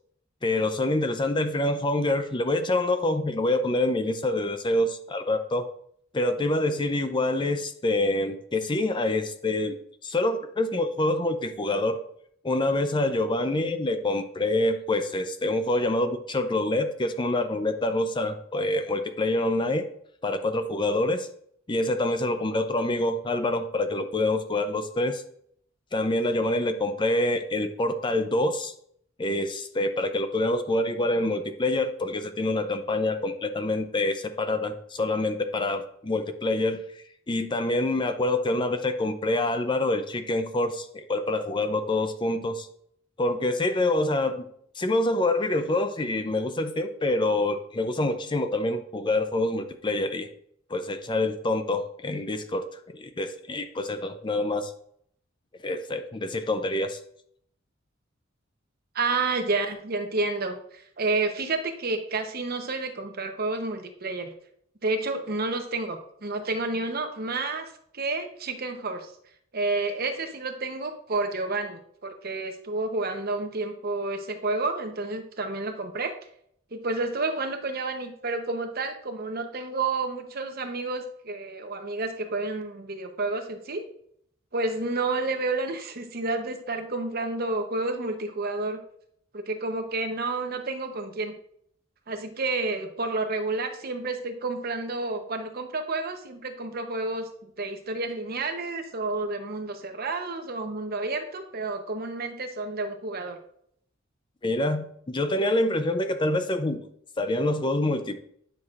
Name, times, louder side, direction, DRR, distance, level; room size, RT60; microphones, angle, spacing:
voice 1, 0.4-5.7 6.1-9.8 10.0-12.0 12.4-19.8 20.2-21.3 21.7-25.2 25.9-28.7 29.2-36.8 37.3-42.7 43.2-44.5 44.8-50.3 50.7-54.7 55.6-57.0 104.4-106.8 107.2-108.2, left 2 dB, 25° left, 9 dB, 0.5 m, -26 dB
voice 2, 58.9-64.3 64.8-69.1 69.5-76.1 76.7-83.8 84.5-88.8 89.3-91.3 92.1-103.4, right 3 dB, 50° right, 6 dB, 0.9 m, -30 dB
9.6 x 6.1 x 2.5 m, 0.67 s
head